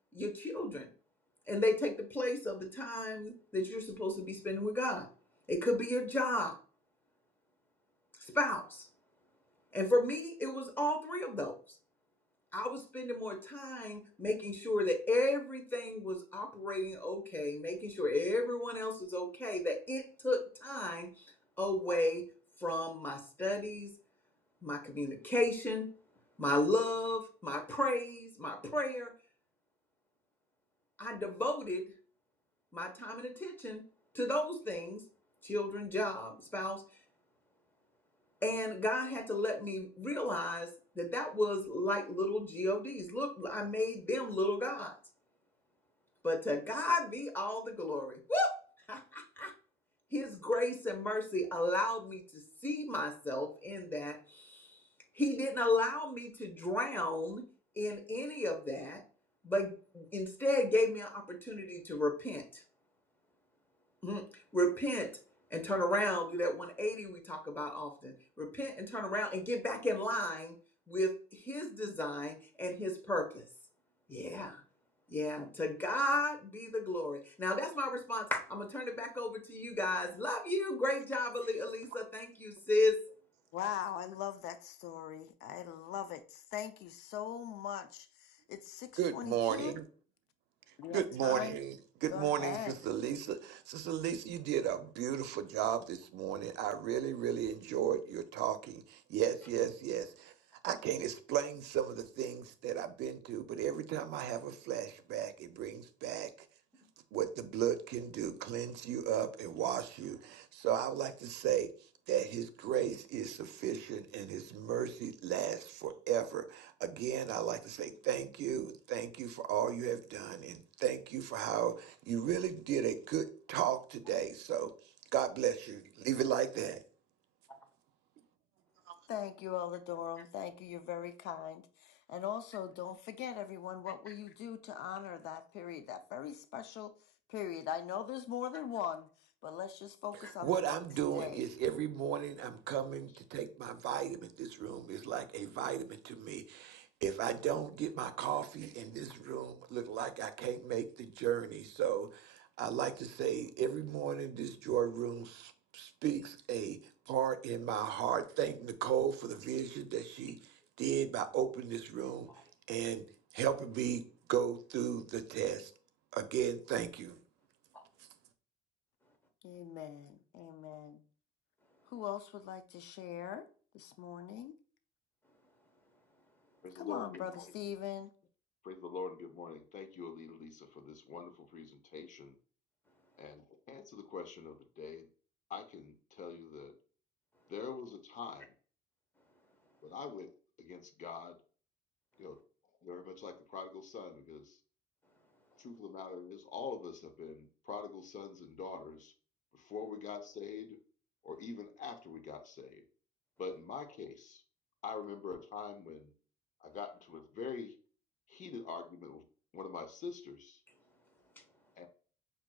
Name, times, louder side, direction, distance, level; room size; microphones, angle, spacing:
voice 1, 0.1-0.9 1.5-5.1 5.5-6.6 8.2-8.9 9.7-11.6 12.5-21.2 21.6-22.3 22.6-23.9 24.6-25.9 26.4-29.1 31.0-31.8 32.7-33.8 34.1-35.0 35.4-36.8 38.4-45.0 46.2-48.6 48.9-49.5 50.1-54.7 55.1-57.4 57.8-59.0 59.4-62.6 64.0-64.2 64.5-65.1 65.5-70.6 70.9-73.4 74.1-74.6 75.1-83.0, left 1 dB, 10° left, 0.9 m, -34 dB
voice 2, 83.5-89.8 90.8-91.6 92.1-92.8 129.1-136.9 137.3-139.1 139.4-140.8 141.1-141.5 169.4-171.0 171.9-173.5 173.7-174.5 176.8-178.1, left 10 dB, 80° left, 0.5 m, -41 dB
voice 3, 89.0-89.8 90.9-91.7 92.0-100.3 100.6-106.3 107.1-111.7 112.1-124.7 125.1-126.8 128.9-129.0 140.4-156.8 157.1-160.5 160.8-162.3 162.7-163.0 163.3-164.0 164.3-165.7 166.1-167.2, right 10 dB, 85° right, 0.5 m, -35 dB
voice 4, 176.6-177.5 178.6-182.4 183.2-185.1 185.5-186.8 187.5-188.5 189.8-190.3 190.6-191.4 192.2-192.4 192.8-194.6 195.6-199.1 199.5-200.8 201.2-202.8 203.4-204.4 204.8-206.1 206.6-207.7 208.3-209.3 209.5-210.6 211.8-211.9, left 6 dB, 50° left, 0.7 m, -45 dB
5.9 x 2.6 x 2.2 m
cardioid pair, 110°, 17 cm